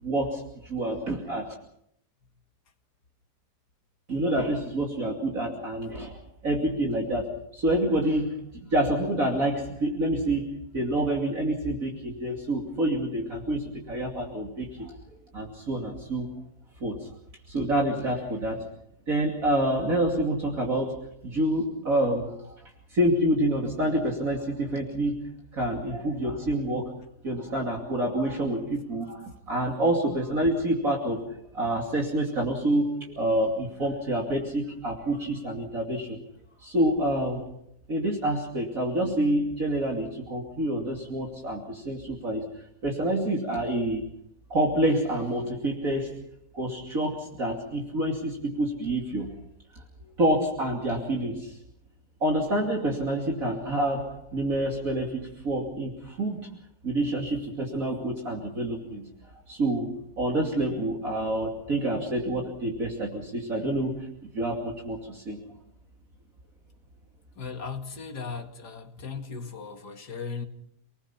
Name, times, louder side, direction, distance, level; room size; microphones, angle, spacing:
voice 1, 0.0-1.5 4.1-8.4 8.7-14.9 15.3-16.3 16.8-17.1 17.5-18.6 19.1-25.2 25.5-26.9 27.2-31.3 31.5-36.2 36.6-37.5 37.9-42.4 42.8-44.0 44.5-46.2 46.5-49.3 49.7-49.8 50.2-51.6 52.2-56.5 56.8-59.1 59.5-64.1 64.3-65.4, right 1 dB, 50° right, 3.1 m, -27 dB
voice 2, 67.4-70.5, left 5 dB, 75° left, 2.6 m, -37 dB
29.5 x 19.5 x 5.7 m
omnidirectional pair, 1.8 m